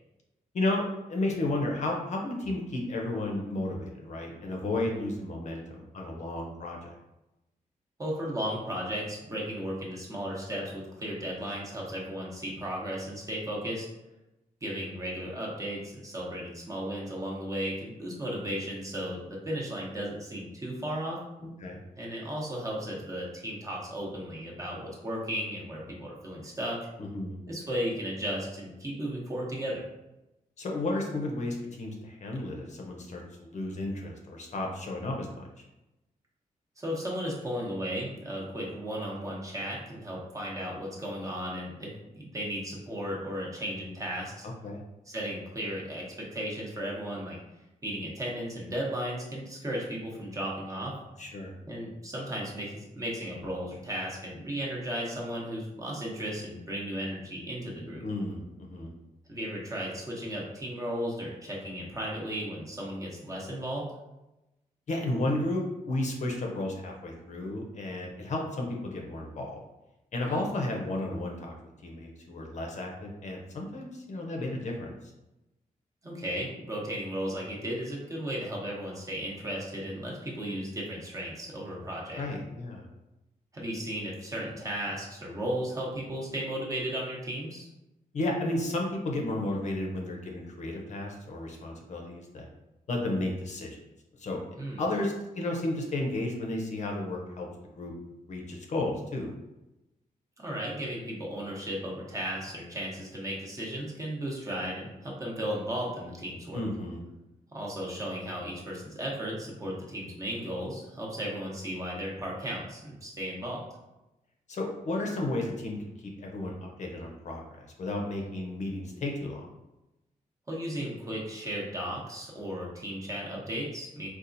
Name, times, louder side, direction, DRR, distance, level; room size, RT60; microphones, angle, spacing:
voice 1, 0.5-7.0 21.4-21.8 27.0-27.4 30.6-35.5 44.6-44.8 51.2-51.5 58.0-58.9 64.9-69.6 70.1-71.5 71.8-74.9 82.2-82.9 88.1-92.5 92.9-93.8 94.2-94.4 94.8-97.5 97.8-97.9 98.3-99.3 106.5-107.0 114.5-115.8 116.2-119.4, left 2 dB, 55° left, 0 dB, 0.6 m, -33 dB
voice 2, 8.0-13.9 14.6-21.2 22.0-26.8 27.5-29.8 36.8-41.9 42.2-44.5 45.1-47.4 47.8-50.9 51.7-58.0 59.3-63.8 70.3-70.4 76.0-82.2 83.5-87.7 94.6-94.8 100.4-106.6 107.5-113.6 120.5-124.1, equal, 25° right, -4 dB, 0.8 m, -35 dB
4.0 x 2.4 x 2.6 m, 0.96 s
wide cardioid pair, 120°, 14 cm